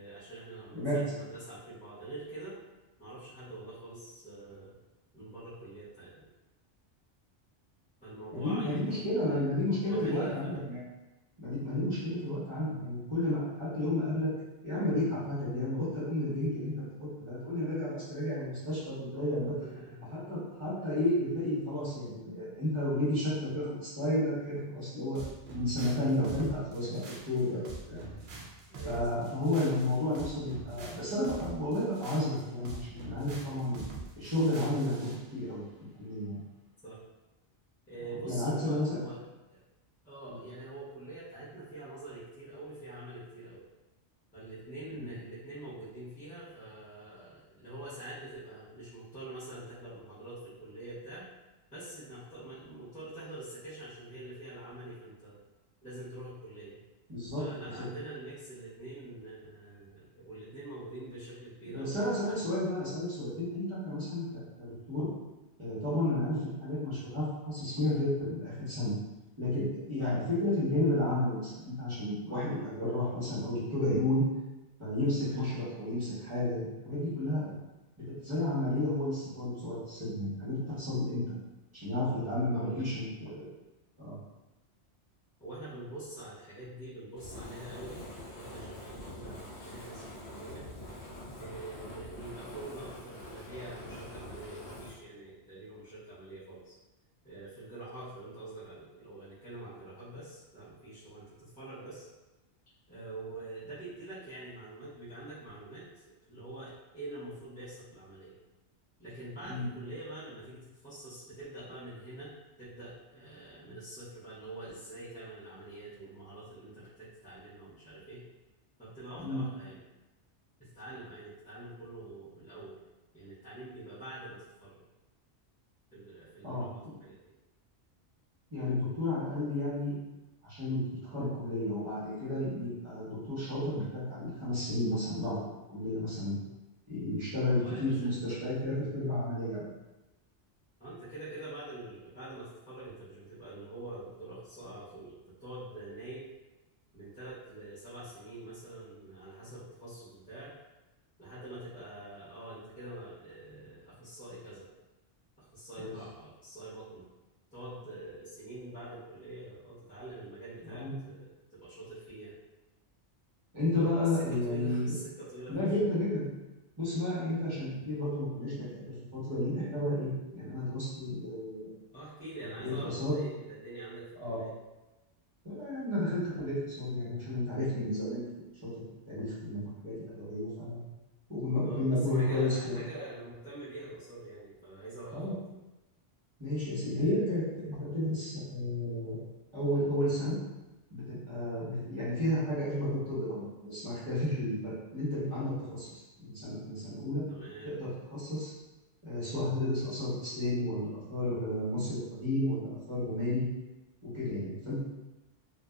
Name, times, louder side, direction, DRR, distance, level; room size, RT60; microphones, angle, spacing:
voice 1, 0.0-2.6 3.0-4.8 5.1-6.3 8.0-10.6 19.6-20.1 28.7-29.2 29.5-29.9 36.8-37.0 37.9-39.2 39.5-39.6 40.0-43.7 44.3-51.3 51.7-55.4 55.8-56.8 57.3-62.4 70.0-70.2 72.3-72.4 75.2-75.5 82.5-82.9 85.4-88.0 88.3-90.6 91.4-96.7 97.2-102.1 102.9-106.0 106.3-108.3 109.0-112.3 112.6-118.3 118.8-119.8 120.6-122.8 123.1-124.8 125.9-127.3 137.6-138.5 140.8-146.3 146.9-150.5 151.2-154.7 155.4-157.1 157.5-162.4 163.7-165.8 171.9-174.5 181.6-185.4 197.3-197.7, right 2 dB, 10° left, -13 dB, 0.8 m, -45 dB
voice 2, 8.3-10.8 11.4-14.3 14.6-16.7 17.0-19.5 20.1-25.2 25.5-28.0 28.8-33.8 34.2-36.4 38.1-39.0 40.3-40.4 44.9-45.1 57.1-57.5 57.8-57.9 61.7-65.1 65.6-68.9 69.4-74.2 74.8-77.5 78.1-81.3 81.7-83.5 84.0-84.2 109.5-109.7 119.2-119.4 126.4-126.7 128.5-130.0 130.4-130.8 131.1-135.4 135.7-136.4 136.9-139.7 155.8-155.9 160.6-160.9 163.5-164.9 165.5-166.2 166.8-168.8 169.1-171.7 172.6-173.2 174.2-174.4 175.4-178.2 178.6-180.9 181.3-182.8 185.1-185.3 186.4-189.2 189.5-190.4 190.9-197.2 197.6-198.5 199.0-203.5 204.0-204.8, left 1 dB, 25° right, -11 dB, 1.1 m, -32 dB
sound 1, 25.1-35.2, right 3 dB, 60° right, 0.6 m, -45 dB
Fire, 87.1-95.0, left 1 dB, 70° left, 0.8 m, -45 dB
2.5 x 2.3 x 2.2 m, 1.0 s
omnidirectional pair, 1.2 m